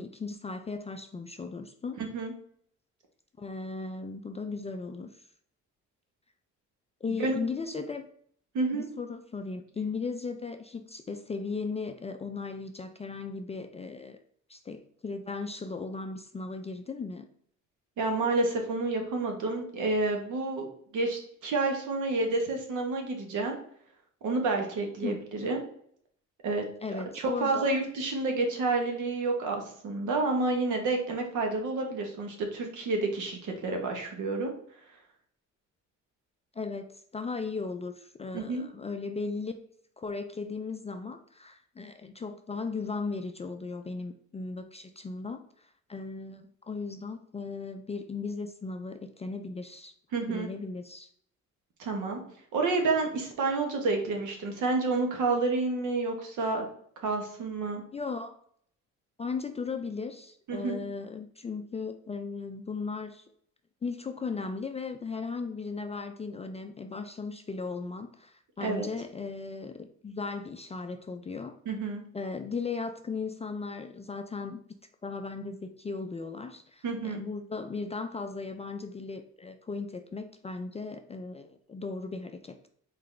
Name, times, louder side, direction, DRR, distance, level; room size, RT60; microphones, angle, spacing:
voice 1, 0.0-2.0 3.4-5.1 7.0-8.1 8.7-14.2 14.5-17.3 25.0-25.2 26.8-27.8 36.6-39.5 40.0-49.9 50.3-51.1 57.9-58.4 59.2-63.3 63.8-71.6 72.1-74.6 75.0-82.7, left 4 dB, 20° left, 7 dB, 0.3 m, -37 dB
voice 2, 2.0-2.3 7.1-7.4 8.5-8.9 18.0-20.6 20.9-23.6 24.2-25.6 26.4-26.6 26.9-34.5 38.3-38.6 50.1-50.5 51.8-52.2 52.5-56.6 57.0-57.8 60.5-60.8 68.6-68.9 71.6-72.0 76.8-77.2, right 3 dB, 80° right, 3 dB, 1.2 m, -29 dB
3.9 x 3.7 x 3.3 m, 0.63 s
cardioid pair, 90°, 30 cm